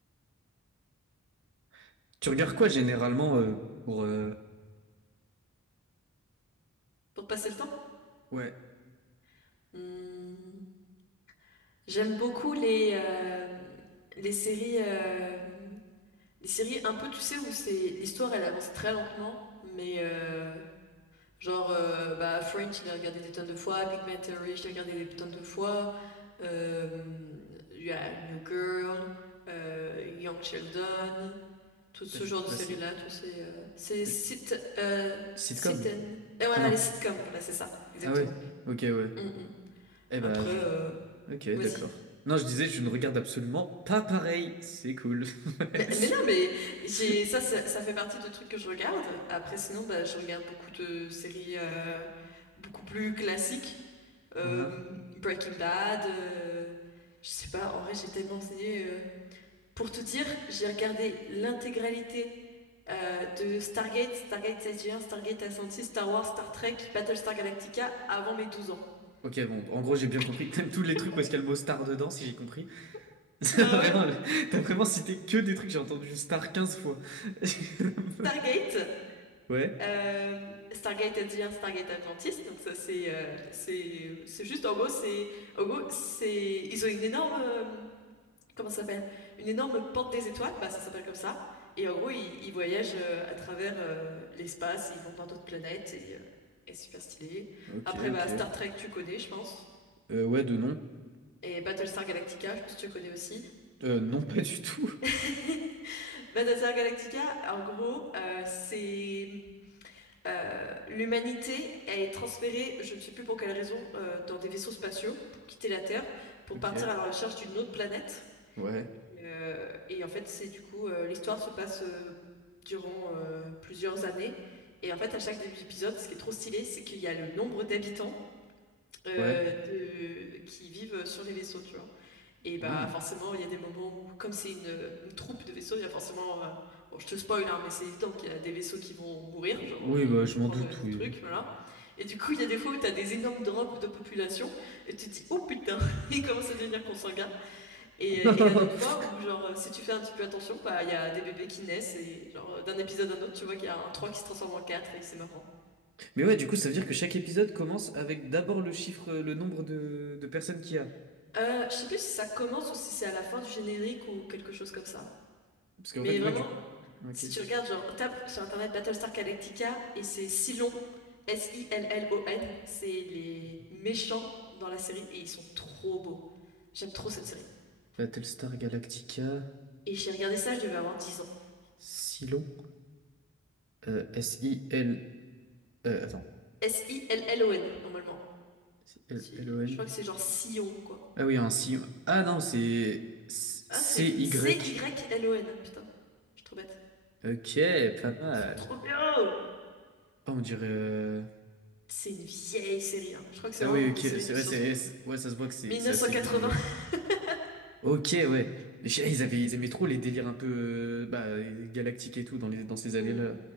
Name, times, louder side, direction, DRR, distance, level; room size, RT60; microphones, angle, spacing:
voice 1, 2.2-3.6 3.9-4.3 8.3-8.5 32.1-32.8 35.4-35.9 36.6-36.7 38.0-38.3 38.7-39.1 40.1-40.6 41.3-41.9 42.3-46.1 46.9-47.2 54.4-54.7 69.2-73.1 73.4-78.3 79.5-79.8 97.7-98.4 100.1-100.8 103.8-105.0 116.5-116.9 118.6-118.9 129.2-129.4 132.6-132.9 139.6-141.1 148.2-148.9 156.0-160.9 165.8-166.4 167.0-167.3 178.0-179.5 181.8-182.5 183.8-185.0 185.8-186.2 189.1-189.8 191.2-193.0 193.3-194.7 197.2-198.7 200.3-201.3 203.6-206.6 207.8-208.5 208.8-213.4, right 3 dB, 60° right, 8 dB, 1.2 m, -31 dB
voice 2, 7.2-7.7 9.7-10.6 11.9-13.8 14.2-15.8 16.4-20.7 21.4-29.1 29.5-31.4 31.9-38.3 39.2-39.5 40.2-41.0 41.6-41.8 45.7-53.8 54.3-56.7 57.2-59.4 59.8-62.3 62.9-68.8 73.5-74.0 78.2-78.9 79.8-87.9 88.6-91.4 91.8-96.2 96.7-99.6 101.4-103.5 105.0-109.4 109.8-115.2 115.6-118.2 118.5-118.6 119.1-122.1 122.6-124.3 124.8-128.1 129.0-136.6 136.9-155.4 161.3-165.1 166.0-166.5 167.1-170.8 171.3-176.2 176.7-177.4 179.9-181.3 186.6-188.2 189.2-191.0 193.7-194.0 194.4-195.9 196.5-196.6 198.6-199.3 201.9-204.6 205.7-207.4 213.0-213.3, left 2 dB, 50° left, 1 dB, 2.8 m, -34 dB
29.0 x 22.0 x 5.0 m, 1.4 s
head